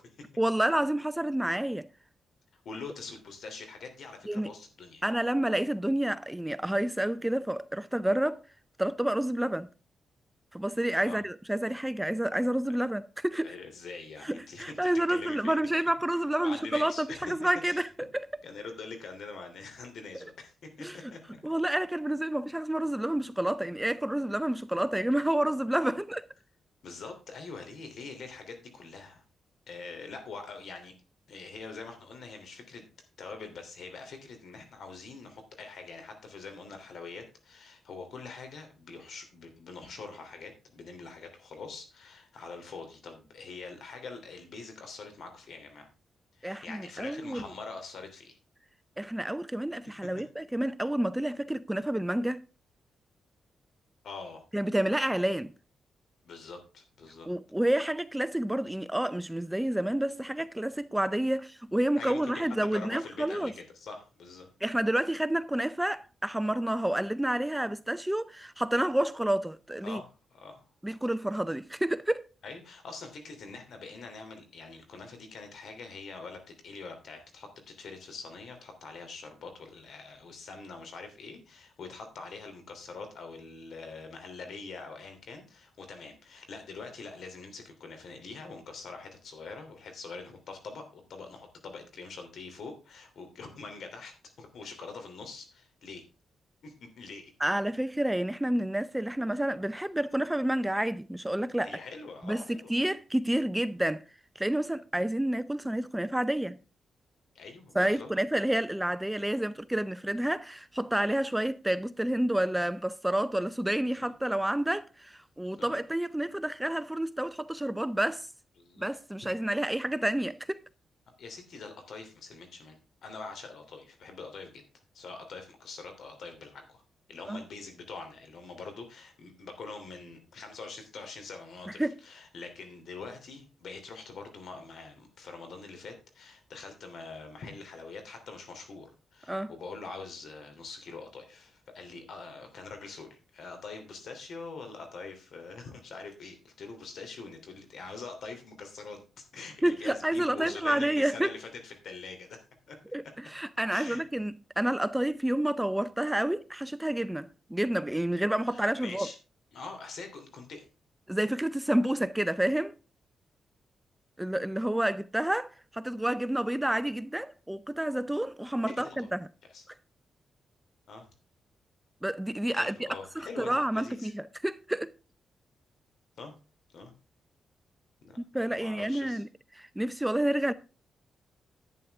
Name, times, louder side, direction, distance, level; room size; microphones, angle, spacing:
voice 1, 0.4-1.9 4.3-4.5 5.0-8.4 8.8-9.7 10.5-13.5 14.2-17.9 18.1-18.3 20.8-21.0 21.4-26.2 46.4-47.4 49.0-52.4 54.5-55.5 57.3-63.5 64.6-70.0 70.8-72.3 97.4-101.7 102.2-104.0 104.4-106.6 107.7-118.3 118.8-120.6 127.3-127.4 131.7-131.9 139.3-139.5 149.6-151.3 152.9-159.1 161.1-162.7 164.2-169.3 172.0-174.9 178.2-179.3 179.5-180.5, right 1 dB, 10° right, 0.5 m, -29 dB
voice 2, 2.5-5.0 11.0-11.2 13.4-15.6 16.4-17.3 17.7-17.9 18.4-21.5 26.8-29.2 29.7-30.9 31.3-32.9 33.2-45.9 46.3-48.4 54.0-54.4 56.2-57.3 62.0-64.5 69.8-70.6 72.4-96.0 96.6-97.3 101.6-102.7 107.3-108.1 113.9-114.1 115.4-115.7 118.6-118.8 121.2-124.6 124.9-126.8 127.1-152.4 152.7-152.8 153.7-154.0 158.5-159.1 159.5-160.7 168.7-169.1 169.5-169.6 170.9-171.1 172.5-174.1 176.2-176.3 176.7-176.9 178.0-178.2 178.5-179.2, left 4 dB, 70° left, 3.0 m, -44 dB
11.0 x 9.4 x 3.5 m
cardioid pair, 95°, 0 cm